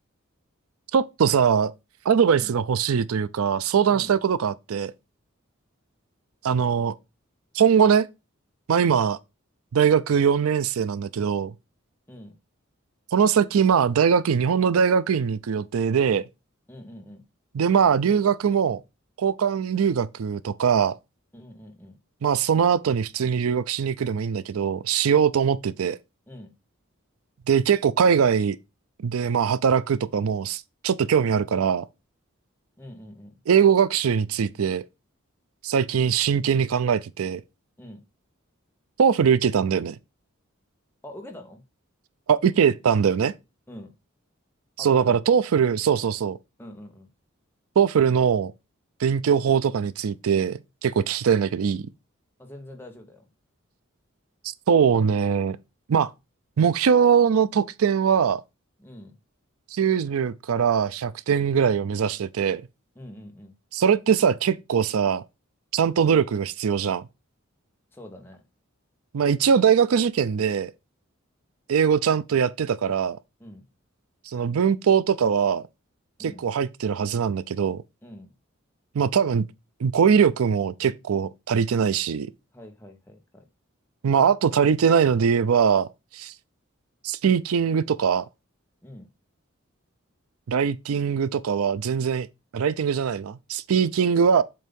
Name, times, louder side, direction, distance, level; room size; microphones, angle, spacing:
voice 1, 0.9-1.7 2.1-4.9 6.4-6.9 7.5-8.1 8.7-9.2 9.7-11.5 13.1-16.3 17.5-18.8 19.2-21.0 22.2-26.0 27.5-28.6 29.0-31.8 33.5-34.8 35.6-37.4 39.0-40.0 42.3-43.3 44.8-46.4 47.8-48.5 49.0-51.8 54.7-55.6 55.9-56.1 56.6-58.4 59.7-62.6 63.7-65.2 65.7-67.1 69.1-70.7 71.7-73.2 74.3-75.6 76.2-77.8 78.9-79.4 79.8-82.3 84.0-85.9 86.1-86.3 87.0-88.2 90.5-92.3 92.5-94.4, right 7 dB, 90° right, 0.4 m, -21 dB
voice 2, 16.7-17.2 21.3-22.0 26.3-26.5 32.8-33.4 37.8-38.0 41.0-41.6 43.7-43.9 44.8-45.2 46.6-47.1 52.4-53.2 58.8-59.2 62.9-63.5 67.9-68.4 73.4-73.6 76.2-76.4 78.0-78.3 82.5-83.5 88.8-89.1, left 1 dB, 10° left, 1.1 m, -44 dB
7.7 x 2.8 x 5.2 m
head